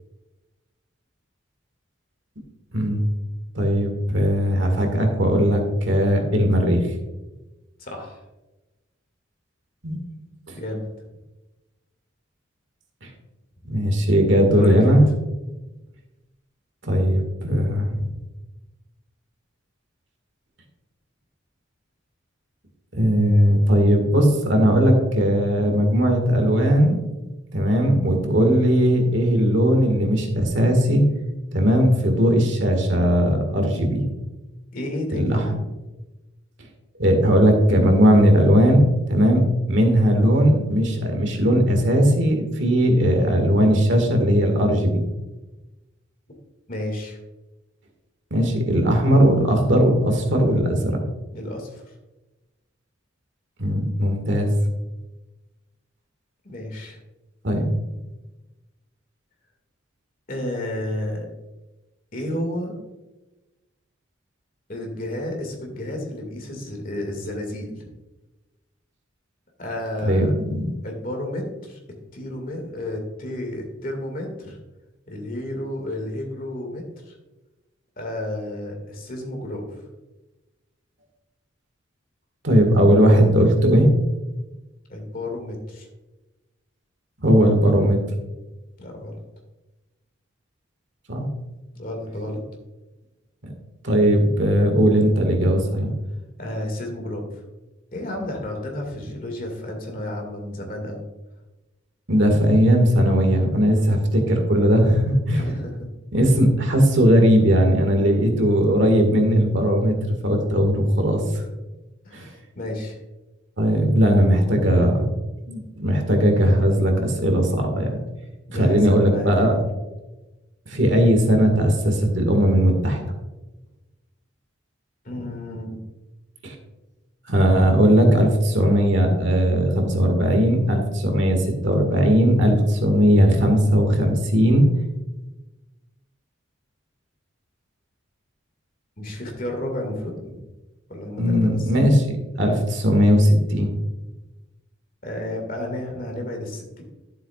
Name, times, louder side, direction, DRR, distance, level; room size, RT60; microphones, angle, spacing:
voice 1, 2.7-3.1 3.6-6.9 9.8-10.0 13.0-13.1 13.7-15.0 16.8-18.1 22.9-27.0 27.5-31.0 31.5-34.0 35.2-35.4 37.0-38.8 39.1-39.4 39.7-45.0 48.3-51.0 53.6-54.5 57.4-57.7 70.0-70.6 82.4-83.9 87.2-88.0 91.1-91.3 93.4-93.5 93.8-95.9 102.1-105.4 106.1-110.0 110.2-111.2 112.1-112.3 113.6-115.1 115.5-118.0 118.5-119.6 120.7-123.0 126.4-126.6 127.3-134.7 141.2-142.0 142.4-143.7, equal, 65° right, 3 dB, 1.9 m, -18 dB
voice 2, 7.8-8.2 10.5-10.9 14.5-15.0 34.7-35.6 46.7-47.2 51.3-51.9 56.4-57.0 60.3-61.3 62.1-62.8 64.7-67.8 69.6-70.3 70.8-71.8 72.1-74.6 75.1-77.1 78.0-79.8 84.9-85.9 88.8-89.2 91.8-92.4 96.4-97.4 97.9-101.0 105.3-105.9 112.0-113.0 118.5-119.3 125.0-125.9 139.0-140.4 140.9-141.7 145.0-146.8, left 1 dB, 45° left, 2 dB, 2.1 m, -31 dB
12.5 x 7.3 x 2.4 m, 1.1 s
head